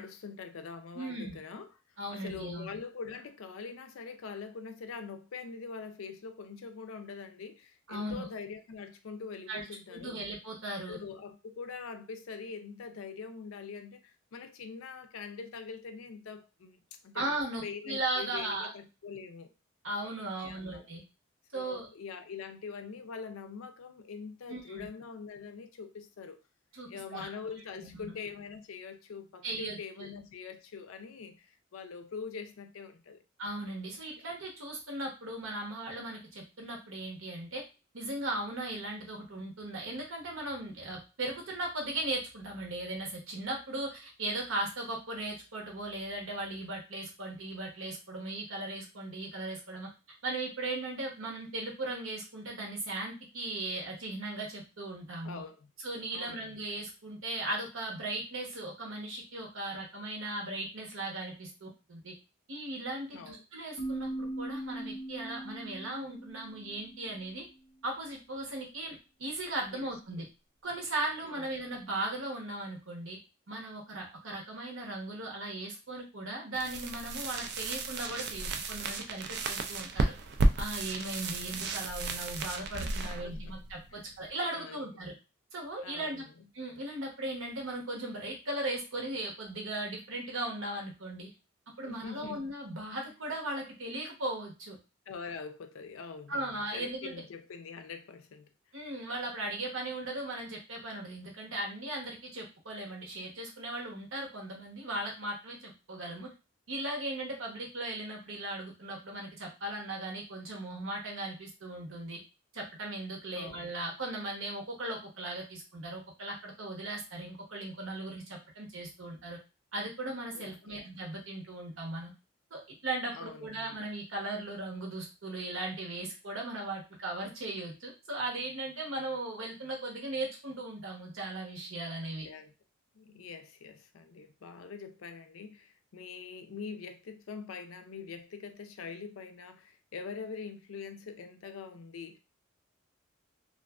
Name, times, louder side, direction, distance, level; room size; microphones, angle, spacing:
voice 1, 0.0-1.7 2.1-10.2 10.9-16.8 17.0-17.3 17.6-19.5 20.3-20.8 21.5-26.4 26.9-33.2 55.2-55.7 56.1-56.6 63.1-63.4 69.7-69.9 71.2-71.5 83.2-83.5 83.9-84.0 84.5-84.8 85.8-86.2 91.8-92.5 95.1-98.5 113.3-113.7 120.3-120.9 123.1-123.8 132.2-132.5 132.9-142.2, left 5 dB, 85° left, 0.4 m, -44 dB
voice 2, 0.9-1.4 2.0-2.7 7.9-8.3 9.5-9.6 9.9-11.0 17.1-18.7 19.8-21.0 21.5-21.9 24.5-24.9 26.7-27.3 27.8-28.1 29.4-30.1 33.4-37.6 37.9-49.9 50.2-55.4 55.8-62.2 62.5-67.4 67.8-70.3 70.6-73.2 73.5-80.2 80.6-85.1 85.5-86.2 86.5-91.3 91.8-94.8 96.3-97.2 98.7-106.3 106.7-112.2 112.5-119.4 119.7-122.1 122.5-132.3, right 2 dB, 85° right, 0.9 m, -38 dB
sound 1, 63.8-67.4, right 1 dB, 35° left, 1.0 m, -40 dB
sound 2, 76.5-84.3, right 2 dB, 55° right, 0.3 m, -33 dB
2.4 x 2.4 x 2.3 m
head